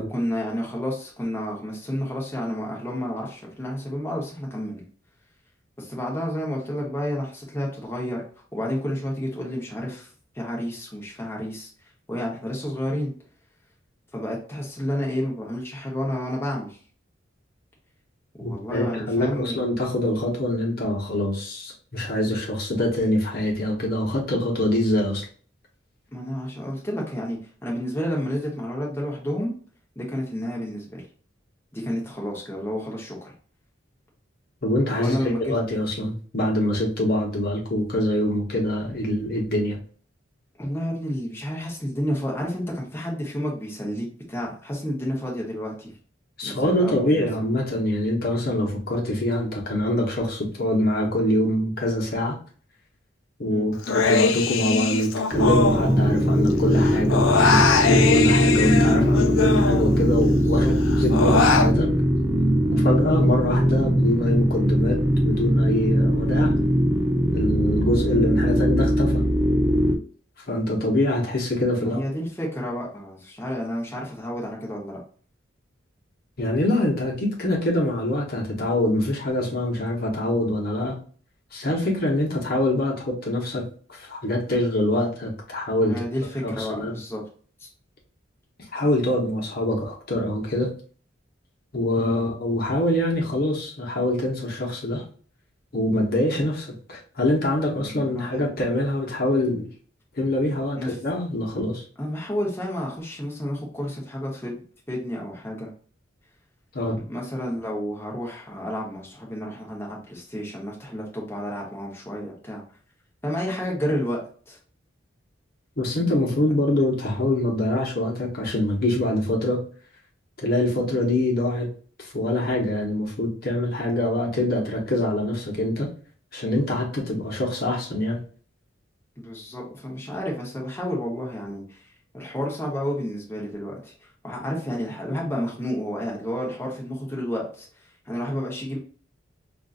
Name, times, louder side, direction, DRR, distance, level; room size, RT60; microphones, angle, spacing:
voice 1, 0.0-4.8 5.8-8.2 8.5-11.7 12.1-13.1 14.1-16.8 18.3-19.6 26.1-29.5 30.0-31.1 31.7-33.3 35.0-35.5 40.6-46.0 46.4-47.5 53.5-53.7 60.6-60.7 71.8-75.0 85.8-87.2 87.6-87.7 92.0-92.2 97.8-98.4 100.7-101.0 102.0-104.6 104.9-105.7 107.1-112.6 113.2-114.2 114.5-114.6 129.2-133.9 134.2-138.8, equal, 10° left, -3 dB, 1.0 m, -30 dB
voice 2, 18.4-25.3 34.6-39.8 46.4-52.4 53.4-60.7 61.0-61.9 62.7-66.5 67.3-69.2 70.5-72.0 76.4-80.9 81.5-83.6 83.9-86.0 86.4-87.0 88.7-90.7 91.7-95.0 95.7-99.7 100.1-101.8 106.7-107.0 115.8-119.6 120.4-121.7 122.0-125.9 126.3-128.2, left 1 dB, 50° left, -1 dB, 1.1 m, -24 dB
Human voice, 53.8-56.5 56.7-60.2 60.6-61.7, left 4 dB, 90° left, 0.5 m, -22 dB
sound 1, 55.3-70.0, equal, 10° right, 0.5 m, -21 dB
5.3 x 2.6 x 2.5 m, 0.43 s
head